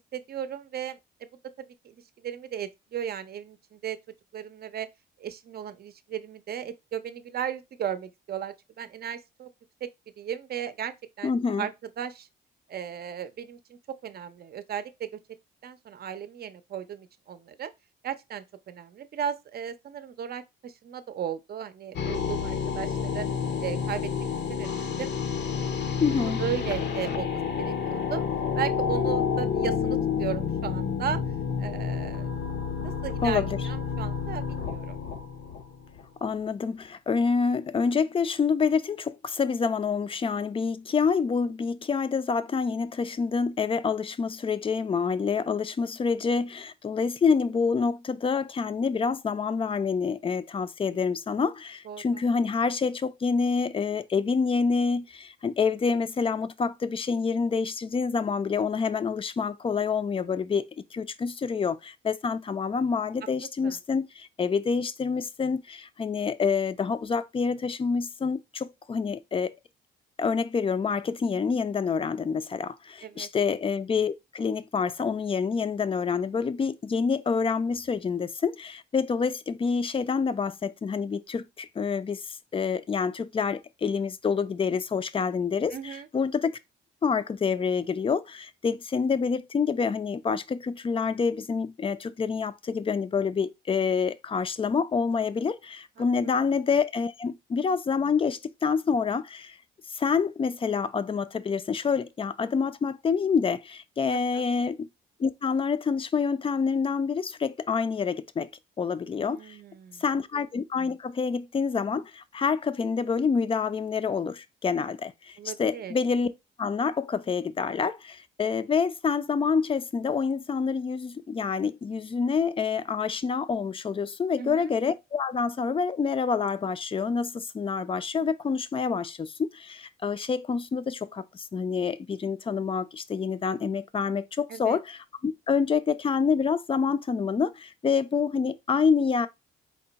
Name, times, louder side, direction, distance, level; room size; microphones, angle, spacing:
voice 1, 0.1-1.0 1.6-4.0 4.3-4.9 5.2-9.5 9.8-9.9 10.2-11.7 12.0-12.3 12.7-15.1 15.6-17.7 18.0-23.3 23.6-24.1 24.5-25.1 26.1-28.2 28.5-31.2 31.6-32.3 32.7-35.0 51.8-52.2 63.6-63.8 73.0-73.3 85.7-86.1 96.0-96.1 104.1-104.4 109.3-110.0 115.4-116.0 124.4-124.7 134.5-134.8, right 9 dB, 50° right, 0.6 m, -36 dB
voice 2, 11.2-11.7 26.0-26.4 33.2-33.6 36.2-60.6 60.9-69.5 70.2-86.6 87.0-99.6 99.9-104.9 105.2-108.5 108.8-109.6 110.0-116.3 116.6-139.3, left 5 dB, 25° left, 0.4 m, -27 dB
sound 1, 21.9-36.0, left 6 dB, 60° left, 0.7 m, -29 dB
4.6 x 2.1 x 3.9 m
cardioid pair, 90°, 20 cm